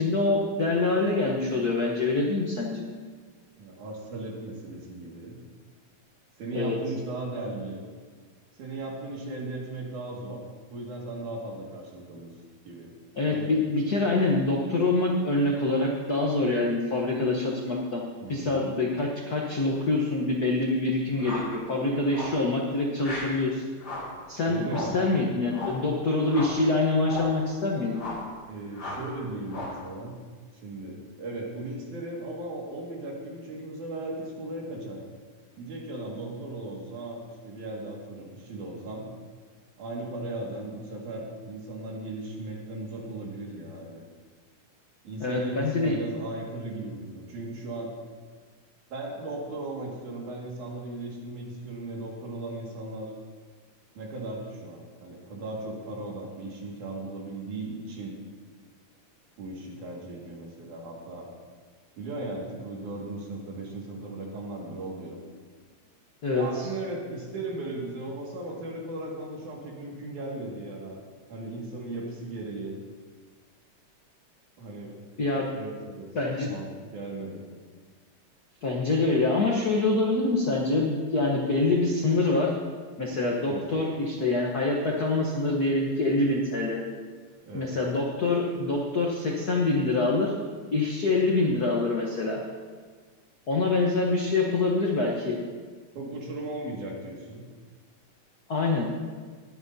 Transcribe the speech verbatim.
Şimdi o değerli hâline gelmiş oluyor bence, öyle değil mi sence? Ya, arz talep meselesi gibi. Senin yaptığın Evet. iş daha değerli. Senin yaptığın işi elde etmek daha zor. Bu yüzden sen daha fazla karşılık alıyorsun gibi. Evet, bir, bir kere aynen doktor olmak örnek olarak daha zor yani fabrikada çalışmaktan. Hı Bir hı. saatte kaç kaç yıl okuyorsun, bir belli bir birikim gerekiyor. Fabrikada işçi olmak direkt çalışabiliyorsun. Sen Öyle. ister miydin yani doktor olup işçiyle aynı maaş almak ister miydin? Ee, şöyle diyeyim ben sana. Şimdi evet bunu isterim ama olmayacak gibi çünkü bu sefer herkes kolaya kaçar. Diyecek ki adam doktor da olsa işte bir yerde atıyorum işçi de olsam aynı parayı alacağım. Bu sefer insanlar gelişmekten uzak olabilir yani. İnsan Evet, bence ilgisine biraz de aykırı gibi bir durum. Çünkü şu an ben doktor olmak istiyorum, ben insanları iyileştirmek istiyorum diye doktor olan insanlar ne kadar ki şu an? Hani o kadar çok para olan bir iş imkanı bulabildiği için bu işi tercih ediyor mesela. Hatta biliyor yani işte bu dördüncü sınıfta, beşinci sınıfta bırakanlar bile oluyor. Ya evet. aslında evet isterim böyle bir düzen olması ama teorik olarak bana şu an pek mümkün gelmedi ya. Hani insanın yapısı gereği hani Ya evet evet bence mantık gelmedi. Bence de öyle ama şöyle olabilir mi sence? Yani belli bir sınır var. Mesela Evet, doktor işte yani hayatta kalma sınırı diyelim ki elli bin T L. evet. Mesela doktor doktor seksen bin lira alır, işçi elli bin lira alır mesela. Ona benzer bir şey yapılabilir belki. Çok uçurum olmayacak diyorsun. Aynen.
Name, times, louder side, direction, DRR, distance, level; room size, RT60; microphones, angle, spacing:
voice 1, 0.0-2.8 6.5-6.8 13.2-18.0 18.3-23.6 24.3-28.0 45.2-46.0 66.2-66.7 75.2-75.5 76.1-76.5 78.6-82.5 83.0-86.8 87.5-90.3 90.7-92.4 93.5-95.4 98.5-98.9, left 2 dB, 70° left, -1 dB, 0.9 m, -25 dB
voice 2, 3.6-5.4 6.4-7.8 8.6-10.4 10.7-12.3 12.7-12.9 13.3-13.6 18.2-18.6 24.5-25.0 28.5-30.2 30.6-35.0 35.6-39.1 39.8-44.0 45.0-47.9 48.9-53.1 54.0-58.1 59.4-61.3 62.0-65.2 66.3-71.0 71.3-72.8 74.6-75.0 75.5-76.1 76.4-77.4 83.5-83.7 87.5-87.8 96.0-97.4, right 2 dB, 85° right, -2 dB, 3.5 m, -37 dB
sound 1, 21.2-21.6 22.1-22.5 23.0-23.4 23.8-24.2 24.7-25.0 25.5-25.8 26.3-26.6 27.0-27.4 27.9-28.3 28.7-29.1 29.5-29.9, left 2 dB, 35° left, 2.6 m, -36 dB
20.5 x 9.6 x 2.7 m, 1.5 s
omnidirectional pair, 3.4 m